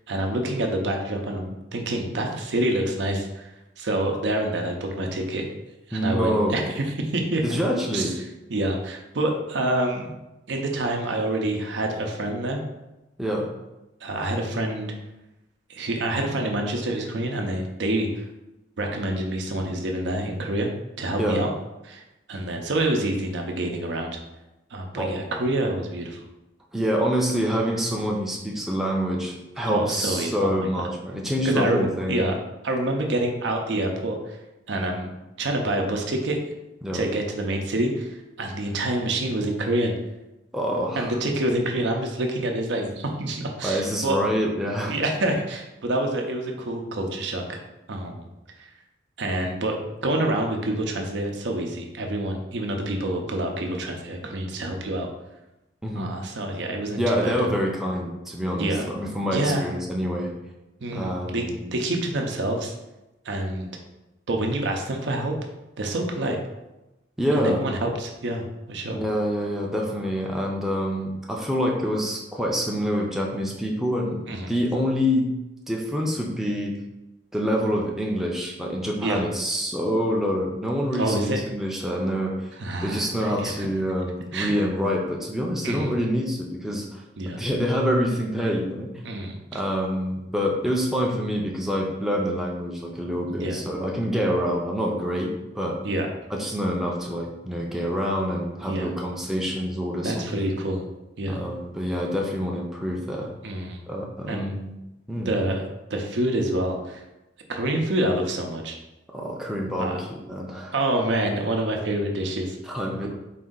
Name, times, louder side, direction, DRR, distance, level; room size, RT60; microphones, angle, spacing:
voice 1, 0.1-3.5 3.8-5.5 5.9-7.4 7.9-8.1 8.5-10.1 10.5-12.6 14.0-14.9 15.7-18.3 18.8-20.7 21.0-21.5 21.8-22.0 22.3-24.2 24.7-26.2 29.7-30.7 31.4-32.4 32.6-34.4 34.7-35.1 35.4-36.4 36.9-39.9 40.9-44.2 44.8-47.6 47.9-48.3 49.2-49.8 50.0-55.1 55.9-57.5 58.5-58.9 59.3-59.7 60.8-62.7 63.2-63.7 64.3-65.3 65.8-66.4 67.3-69.0 74.3-74.5 79.0-79.2 81.0-81.4 82.6-83.7 84.3-84.6 85.6-85.9 87.2-87.4 89.0-89.6 93.3-93.6 95.8-96.1 98.7-98.9 100.0-100.8 101.2-101.4 103.4-103.8 104.3-104.6 105.2-107.0 107.5-108.8 109.8-110.0 110.7-112.6 113.0-113.1, right 1 dB, 75° right, 2 dB, 0.6 m, -27 dB
voice 2, 5.9-6.7 7.4-8.2 13.2-13.5 21.2-21.4 25.0-25.1 26.7-32.3 36.8-37.0 40.5-41.1 43.6-45.0 55.8-56.1 57.0-60.3 60.9-61.7 67.2-67.6 68.9-75.3 75.7-76.8 77.3-82.5 82.8-87.0 87.3-88.9 89.5-95.8 96.3-100.5 101.3-103.3 103.9-104.7 105.1-105.3 109.1-110.7 112.7-113.1, equal, ahead, -2 dB, 0.4 m, -26 dB
4.2 x 2.6 x 3.7 m, 0.98 s
head